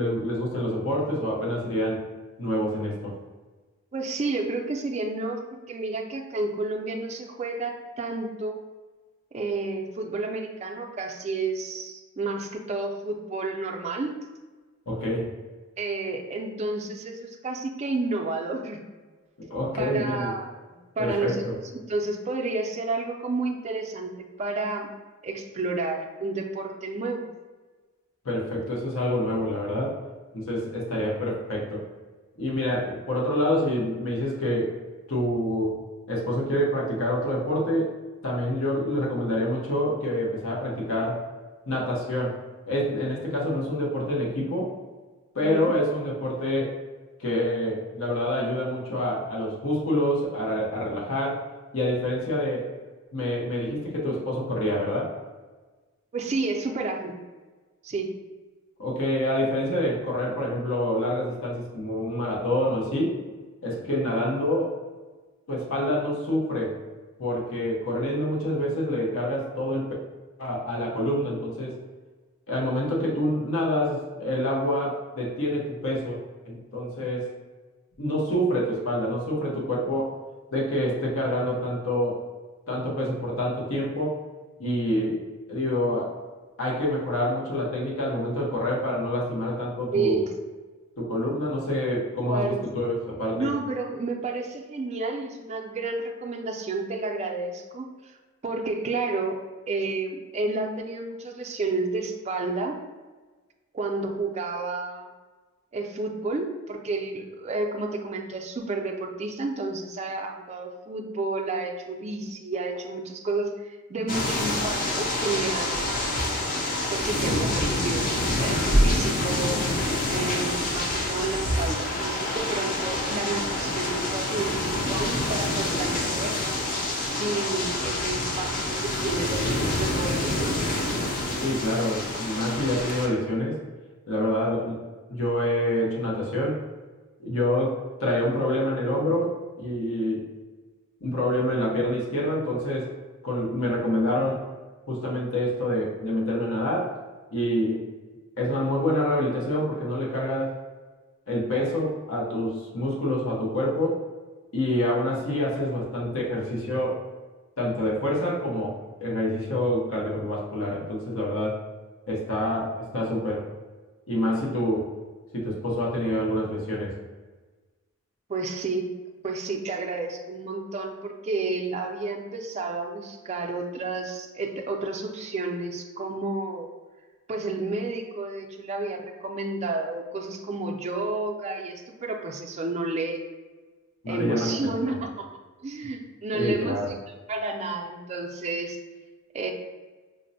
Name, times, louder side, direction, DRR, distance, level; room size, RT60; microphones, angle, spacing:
voice 1, 0.0-2.1 2.4-3.1 14.9-15.3 19.5-20.3 21.0-21.5 28.2-30.0 30.3-31.8 32.4-34.7 35.1-35.8 36.1-37.9 38.2-41.2 41.7-42.3 42.7-44.7 45.3-46.7 47.2-51.4 51.7-52.7 53.1-55.2 58.8-63.2 63.6-64.8 65.5-66.8 67.2-69.9 70.4-71.8 72.5-76.2 76.4-77.3 78.0-80.1 80.5-82.2 82.7-84.2 84.6-85.2 85.5-86.1 86.6-90.2 91.0-93.5 131.4-133.6 134.1-134.8 135.1-136.6 137.2-140.2 141.0-142.9 143.2-144.4 144.9-147.0 147.3-147.8 148.4-150.6 151.3-154.0 154.5-157.0 157.6-161.6 162.1-163.5 164.1-164.9 165.3-166.9 184.0-185.0 186.3-186.9, left 1 dB, 85° left, -3 dB, 0.7 m, -27 dB
voice 2, 3.9-8.6 9.3-14.1 15.8-18.8 19.8-24.1 24.4-24.9 25.2-27.3 45.4-45.7 56.1-57.2 57.8-58.1 89.9-90.3 92.3-92.6 93.4-98.2 98.4-99.4 99.7-102.8 103.7-105.1 105.7-116.0 116.9-119.6 120.1-126.4 126.9-130.6 168.3-168.9 169.2-176.7 177.3-183.2 184.1-185.3 185.6-186.8 187.3-188.8 189.3-189.5, right 3 dB, 30° right, 2 dB, 0.3 m, -31 dB
sound 1, 114.1-133.1, left 1 dB, 40° left, 0.5 m, -27 dB
5.0 x 2.0 x 2.6 m, 1.3 s
head